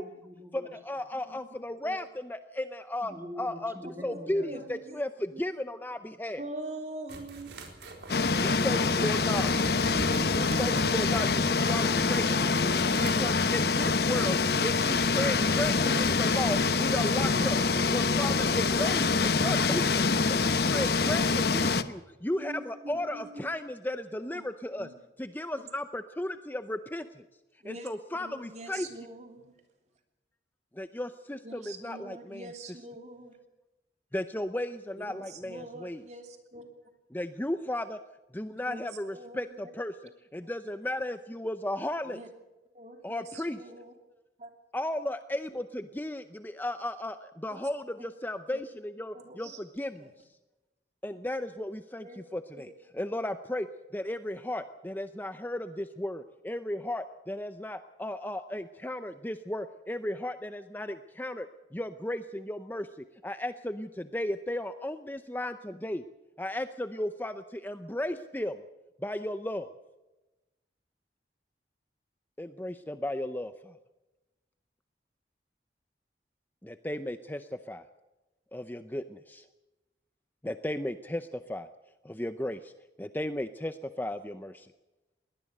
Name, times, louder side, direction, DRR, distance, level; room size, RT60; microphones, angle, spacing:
voice 1, 0.0-0.7 3.0-4.7 8.3-10.8 11.5-16.1 17.1-21.1, left 1 dB, 15° right, 5 dB, 2.3 m, -43 dB
voice 2, 0.5-3.7 4.0-6.4 8.4-9.5 10.4-12.3 13.0-14.4 14.6-17.6 17.9-20.0 20.3-24.9 25.2-27.2 27.6-28.9 30.7-32.5 34.1-36.0 37.1-38.0 38.3-39.9 40.3-42.2 43.0-43.6 44.7-50.1 51.0-53.7 53.9-66.0 66.4-68.6 69.0-69.7 72.4-73.8 76.6-77.8 78.5-79.5 80.4-81.7 82.0-82.7 83.0-84.7, left 1 dB, 10° left, 10 dB, 0.6 m, -35 dB
voice 3, 4.5-5.0 5.3-5.4 6.4-7.5 15.8-16.0 19.3-19.5 22.4-23.4 24.3-24.4 24.8-24.9 27.6-27.9 28.2-29.5 31.4-33.3 34.9-36.6 38.5-38.8 39.1-39.7 40.4-40.5 42.0-42.3 42.7-43.9 44.4-44.5 48.0-48.1 49.1-49.6 50.0-50.1 52.0-52.2 52.6-52.7, right 1 dB, 40° right, 4 dB, 3.1 m, -44 dB
sound 1, 7.1-19.4, right 2 dB, 75° right, 4.2 m, -45 dB
sound 2, 8.1-21.8, left 4 dB, 60° left, 1.0 m, -25 dB
21.5 x 18.5 x 6.7 m, 1.1 s
head